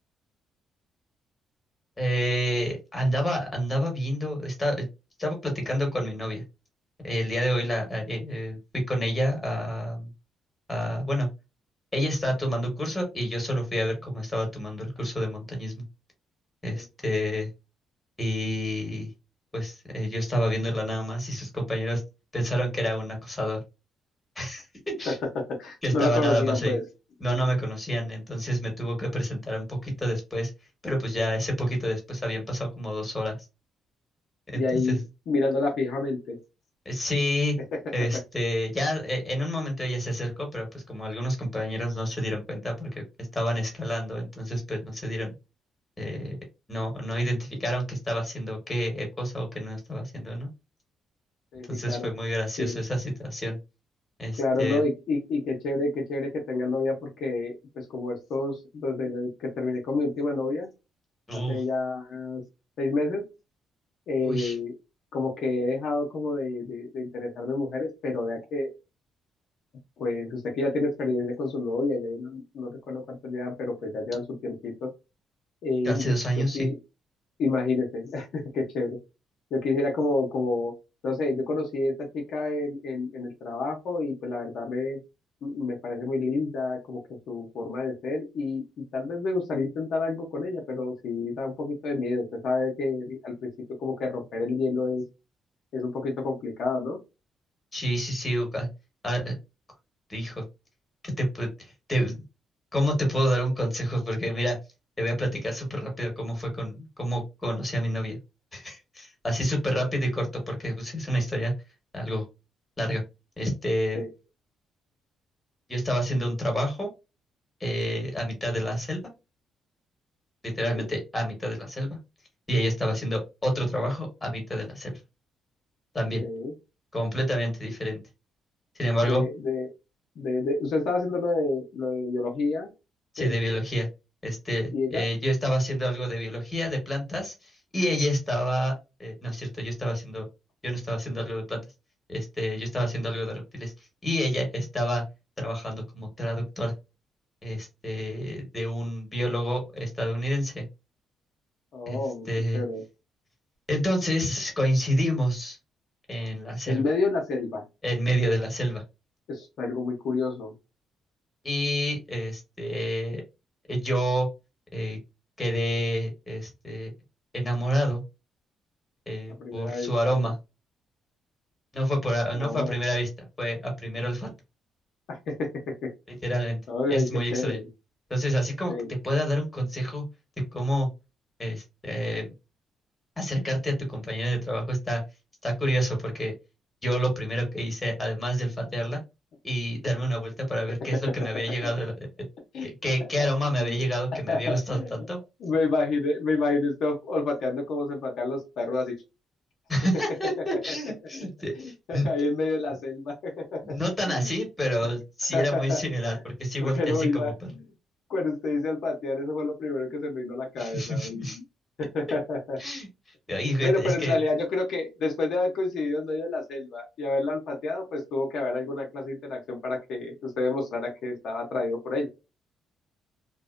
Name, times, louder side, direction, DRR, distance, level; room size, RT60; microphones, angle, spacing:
voice 1, 2.0-4.9 5.2-6.4 7.0-8.6 8.9-10.1 10.7-11.3 11.9-15.8 16.6-17.5 18.2-19.1 19.5-22.0 22.3-23.6 24.4-25.2 25.8-26.8 27.2-30.5 30.8-33.4 34.5-35.0 36.8-37.6 37.9-45.3 46.0-46.4 46.7-50.5 51.7-53.6 54.2-54.8 61.3-61.6 64.2-64.5 75.8-76.7 97.7-98.7 99.0-99.3 100.1-100.4 101.0-102.2 102.7-104.6 105.0-108.2 108.5-111.5 111.9-112.2 112.8-113.0 113.4-114.0 115.7-116.9 117.6-119.0 120.4-122.0 122.5-125.0 125.9-126.3 126.9-128.0 128.8-129.2 133.1-133.9 134.2-138.7 139.0-140.2 140.6-141.6 142.1-143.7 144.0-145.0 145.4-146.7 147.4-150.7 151.9-152.0 152.3-152.6 153.7-155.6 156.1-156.8 157.8-158.8 161.4-163.2 163.7-164.3 164.7-165.0 165.4-166.9 167.3-168.0 169.1-170.4 171.7-174.3 176.2-176.6 176.9-177.6 178.1-178.7 179.0-180.0 180.5-180.9 181.4-182.3 183.2-185.0 185.4-186.3 186.8-189.0 189.4-192.1 192.6-195.2 199.7-202.1 203.6-207.5 210.6-211.4 212.6-212.9 213.3-214.1, equal, 20° left, 1 dB, 1.3 m, -28 dB
voice 2, 25.1-26.8 34.5-35.0 35.3-36.4 51.5-52.1 52.6-52.7 54.4-60.7 61.3-62.4 62.8-63.3 64.1-64.7 65.1-68.7 70.0-74.9 75.6-76.8 77.4-79.0 79.5-80.7 81.0-85.0 85.4-87.0 87.3-93.5 93.8-95.0 95.7-97.0 109.7-109.8 113.9-114.1 120.6-120.9 126.2-126.5 129.0-129.7 130.2-132.7 133.2-133.3 134.7-135.1 151.7-152.3 152.5-152.8 156.7-157.6 159.3-160.5 169.4-170.2 172.3-172.8 175.1-175.9 176.7-177.7 178.7-178.9 192.5-192.7 193.2-193.3 193.6-193.9 194.3-195.1 195.4-198.9 200.4-200.6 201.6-203.7 204.0-204.4 205.3-205.8 206.1-206.2 206.6-207.6 208.1-211.4 211.8-212.6 213.6-222.1, left 3 dB, 70° left, 0 dB, 0.7 m, -29 dB
2.6 x 2.1 x 2.4 m, 0.27 s
cardioid pair, 90°, 0 cm